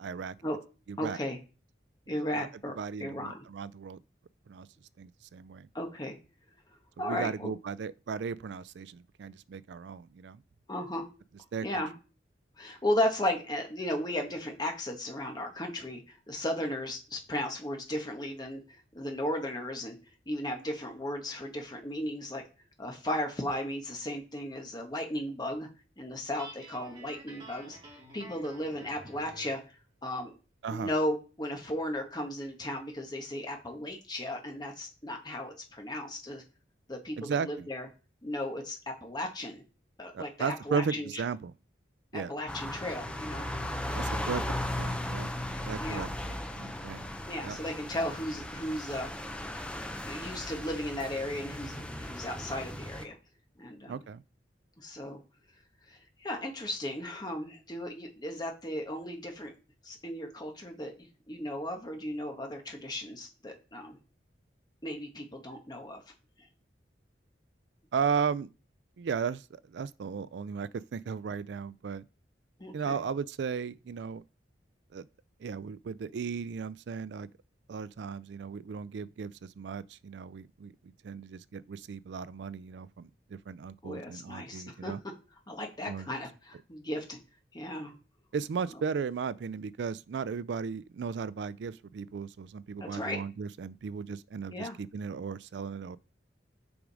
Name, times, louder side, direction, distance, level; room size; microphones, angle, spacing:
voice 1, 0.0-0.3 0.9-1.2 2.3-2.5 2.8-4.0 4.5-4.7 5.0-5.7 7.0-10.4 11.5-11.8 30.6-30.9 37.2-37.7 40.1-41.5 42.1-42.3 43.9-45.3 45.6-47.1 47.4-47.6 53.9-54.2 67.9-68.5 69.0-72.0 72.7-74.2 74.9-75.0 75.4-77.3 77.7-85.0 85.9-86.1 88.3-96.0, right 6 dB, 70° right, 0.4 m, -36 dB
voice 2, 1.0-1.4 2.1-2.7 3.0-3.4 5.7-6.1 7.0-7.5 10.7-11.0 11.6-11.9 12.6-20.0 20.2-22.4 22.8-25.7 26.0-29.6 30.0-30.3 30.7-36.4 36.9-37.9 38.2-39.6 40.0-41.2 42.1-43.5 43.9-44.2 45.8-46.1 47.3-49.1 50.1-53.2 53.6-53.9 54.8-55.2 55.9-59.5 59.8-64.0 64.8-66.0 72.6-73.0 83.8-84.9 85.5-87.2 87.5-87.9 88.7-88.8 92.8-93.2 94.5-94.8, left 1 dB, 25° left, 1.5 m, -35 dB
Guitar, 26.4-29.6, right 2 dB, 30° right, 4.0 m, -50 dB
sound 1, 42.5-53.0, left 1 dB, 5° left, 0.6 m, -37 dB
7.0 x 5.1 x 4.8 m
head